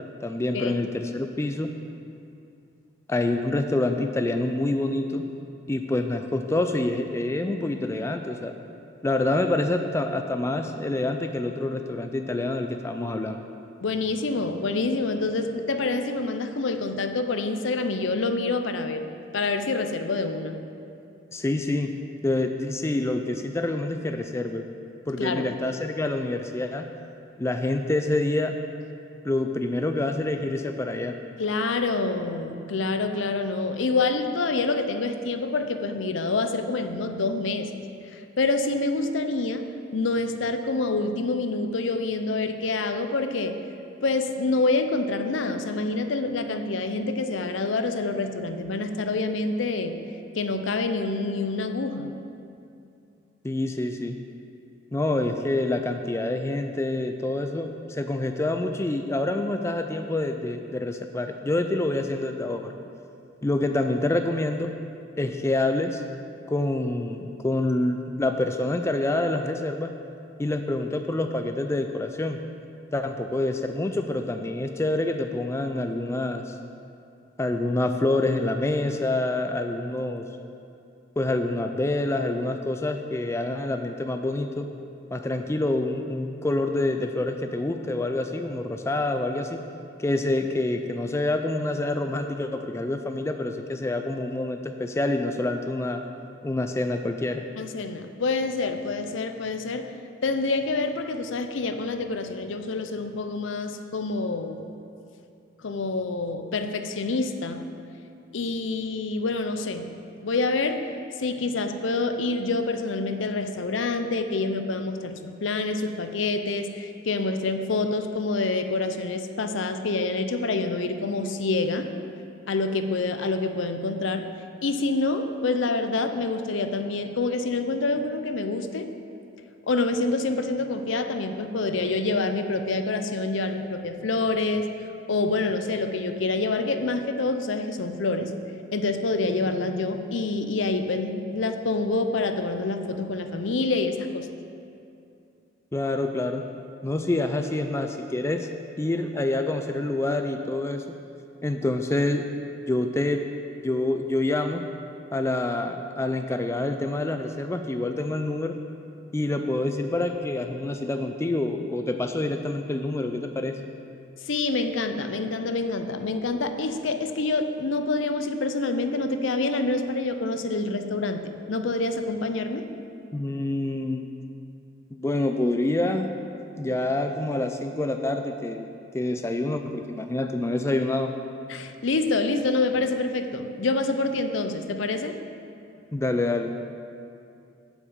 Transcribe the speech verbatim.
también, pero en el Sí. tercer piso hay un restaurante italiano muy bonito y pues no es costoso y es, es un poquito elegante, o sea, la verdad me parece hasta, hasta más elegante que el otro restaurante italiano del que estábamos hablando. Buenísimo, buenísimo. Entonces, ¿te parece si me mandas como el contacto por Instagram y yo lo miro para ver, para ver si reservo de una? Sí, sí, de- sí, lo que sí te recomiendo es que reserves, porque Claro. mira, está cerca de la universidad, la gente ese día lo primero que va a hacer es irse para allá. Claro, claro, claro, no. Igual todavía lo que tengo es tiempo porque pues mi grado va a ser como en unos dos meses. Pero sí me gustaría no estar como a último minuto yo viendo a ver qué hago porque pues no voy a encontrar nada. O sea, imagínate la cantidad de gente que se va a graduar, o sea, los restaurantes van a estar obviamente que no cabe ni, un- ni una aguja. Sí, sí, sí. No, es que la cantidad de gente, todo eso se congestiona mucho y ahora mismo estás a tiempo de, de- de reservar. Yo de ti lo voy haciendo desde ahora. Lo que también te recomiendo es que hables con, con la persona encargada de las reservas y les preguntes por los paquetes de decoración. Tampoco debe ser mucho, pero también es chévere que te pongan algunas, algunas flores en la mesa, algunos pues algunas velas, algunas cosas que hagan el ambiente más bonito, más tranquilo, un, un color de, de flores que te guste o algo así, como rosada o algo así, que, se, que, que no se vea como una cena romántica porque algo de familia, pero sí que se vea como un momento especial y no solamente una, una cena cualquiera. Una cena. Puede ser, puede ser, puede ser. Tendría que ver porque tú sabes que ya con las decoraciones yo suelo ser un poco más como, como perfeccionista. Y bueno, no sé. Voy a ver si quizás puedo ir yo personalmente al restaurante, que ellos me puedan mostrar sus planes, sus paquetes, que me muestren fotos como de decoraciones pasadas que ya hayan hecho para yo no ir como ciega a lo que pueda, a lo que pueda encontrar. Y si no, pues la verdad me gustaría también, como que si no encuentro alguno que me guste o no me siento cien por ciento confiada, también pues podría yo llevar mi propia decoración, llevar mis propias flores o bueno, no sé, lo que yo quiera llevar, que más que todo tú sabes que son flores. Entonces podría llevarlas yo y, y ahí pues las pongo para tomarnos las fotos con la familia y esas cosas. Claro, claro. No, si es así, es más, si quieres ir allá a conocer el lugar y todo eso, entonces yo te, yo, yo llamo a la, a la encargada del tema de las reservas, que igual tengo el número, y le puedo decir para que hagan una cita contigo, o te paso directamente el número, ¿qué te parece? Sí, me encanta, me encanta, me encanta, me encanta. Es que, es que yo no podríamos ir personalmente, no te queda bien, al menos para yo conocer el restaurante. ¿No podrías acompañarme? Mm, bueno, podría ya como a las cinco de la tarde que, que desayuno, porque imagínate, no he desayunado. Listo, listo, no me parece perfecto. Yo paso por ti entonces, ¿te parece? Dale, dale.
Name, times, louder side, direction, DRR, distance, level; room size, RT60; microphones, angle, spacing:
voice 1, 0.0-1.7 3.1-5.3 5.7-8.5 9.0-13.4 21.3-21.9 22.2-24.6 25.1-26.9 27.4-28.5 29.2-31.1 53.4-54.2 54.9-62.7 63.4-64.7 65.2-66.0 66.5-69.9 70.4-72.4 72.9-76.5 77.4-80.2 81.2-84.7 85.1-89.6 90.0-96.0 96.4-97.4 145.7-146.4 146.8-148.5 148.8-150.8 151.4-152.3 152.7-153.2 153.6-154.6 155.1-158.6 159.1-163.7 173.1-174.1 174.9-176.1 176.6-178.7 178.9-181.1 185.9-186.6, left 2 dB, 15° left, 6 dB, 0.3 m, -27 dB
voice 2, 13.8-19.0 19.3-20.6 25.2-25.5 31.4-37.7 38.1-39.6 39.9-43.6 44.0-50.0 50.3-52.2 97.6-99.9 100.2-104.6 105.6-107.6 108.3-109.9 110.2-110.8 111.2-121.9 122.5-124.2 124.6-128.9 129.7-134.7 135.1-138.3 138.7-144.3 164.2-172.6 181.5-185.1, left 3 dB, 75° left, 8 dB, 0.6 m, -27 dB
7.7 x 6.0 x 7.1 m, 2.6 s
head